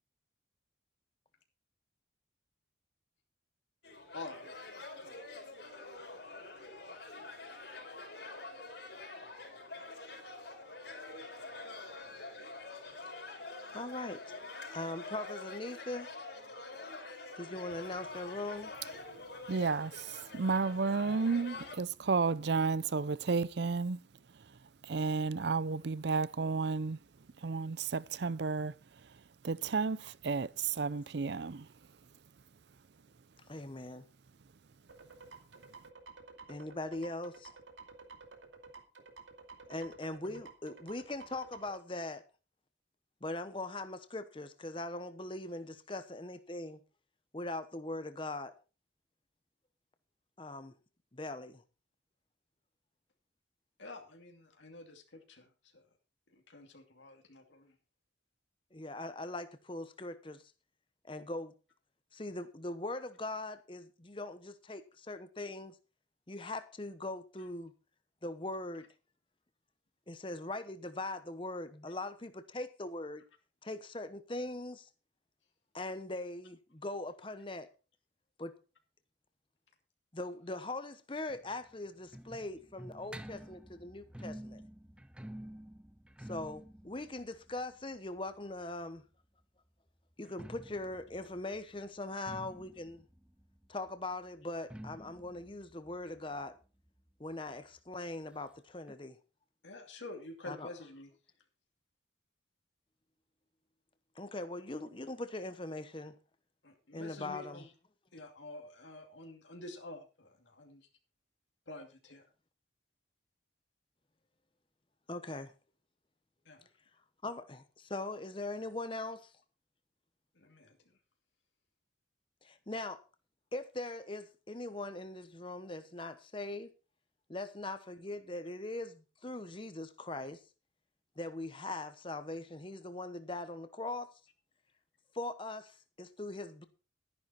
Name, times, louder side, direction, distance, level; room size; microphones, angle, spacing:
sound 1, 3.8-21.8, left 3 dB, 65° left, 4.4 m, -46 dB
voice 1, 4.1-5.2 7.1-7.3 53.8-55.8 56.3-57.8 99.6-101.1 106.6-107.7 108.1-110.9 111.7-112.3 116.4-116.7 120.3-121.0, left 2 dB, 85° left, 2.6 m, -49 dB
voice 2, 13.7-14.4 14.7-16.1 17.4-18.7 33.5-34.0 36.5-37.5 39.7-42.2 43.2-46.8 47.3-48.5 50.4-50.7 51.1-51.6 58.7-60.4 61.1-61.5 62.1-65.7 66.3-67.7 68.2-68.8 70.1-73.2 73.6-74.9 75.7-77.7 78.4-78.5 80.1-84.6 86.2-89.0 90.2-93.0 93.7-96.5 97.2-99.2 100.5-100.7 104.2-106.1 106.9-107.6 115.1-115.5 117.2-119.3 122.4-123.0 123.5-126.7 127.3-130.4 131.2-134.1 135.1-136.7, left 2 dB, 25° left, 0.9 m, -41 dB
voice 3, 19.5-24.0 24.3-27.0 27.4-31.7, right 4 dB, 65° right, 0.5 m, -32 dB
sound 2, 34.9-41.7, right 4 dB, 90° right, 2.5 m, -52 dB
Metallic bass perc, 81.3-89.0 90.1-97.5 97.8-97.9 98.1-98.2 98.9-99.0, equal, 5° right, 0.5 m, -50 dB
12.5 x 11.0 x 4.3 m
head